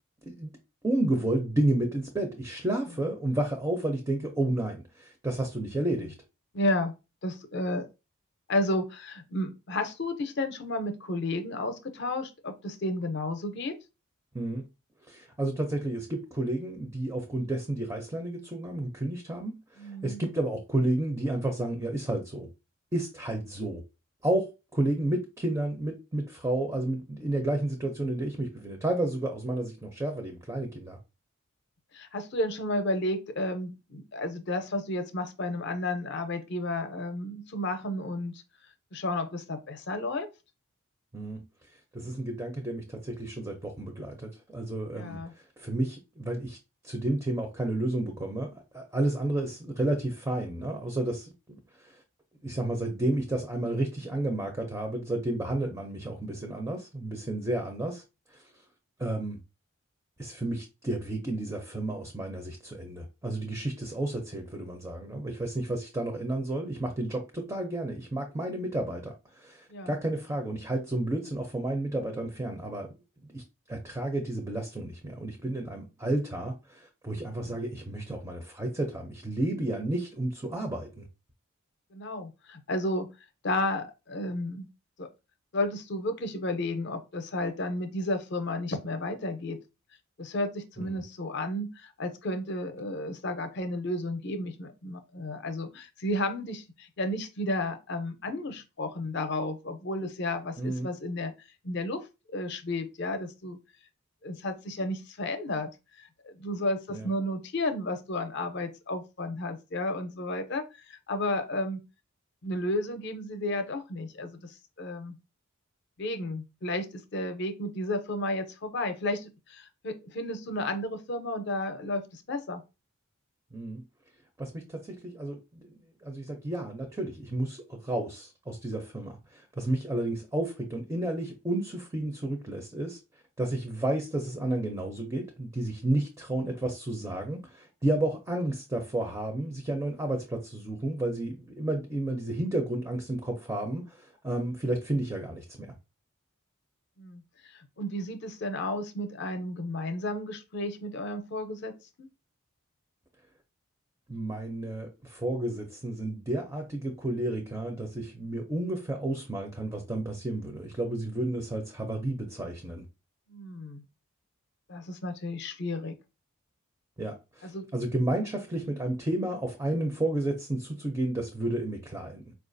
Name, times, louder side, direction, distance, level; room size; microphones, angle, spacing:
voice 1, 0.8-6.1 14.3-14.6 15.1-22.5 22.9-23.8 24.2-31.0 41.1-41.4 41.9-45.2 45.6-46.6 46.8-51.3 51.8-52.0 52.4-58.0 58.3-58.4 59.0-59.4 60.2-72.9 73.3-73.4 73.7-81.1 90.8-91.0 100.6-100.9 106.9-107.1 123.5-123.8 124.4-125.7 126.0-133.0 133.4-145.7 154.1-162.8 167.0-172.3, right 1 dB, 15° right, 0.4 m, -31 dB
voice 2, 6.5-6.9 7.2-7.9 8.5-13.7 19.8-20.2 31.9-38.3 38.9-40.3 44.9-45.3 69.7-70.0 81.9-83.1 83.4-84.7 85.0-85.1 85.5-89.6 90.2-101.3 101.6-102.0 102.3-103.6 104.2-105.7 106.2-110.6 110.9-111.8 112.4-114.5 114.8-115.2 116.0-116.9 117.1-122.6 147.0-147.2 147.5-151.7 152.0-152.1 163.3-163.8 164.7-165.9 167.4-167.7, left 1 dB, 50° left, 0.5 m, -32 dB
4.4 x 2.3 x 2.5 m
head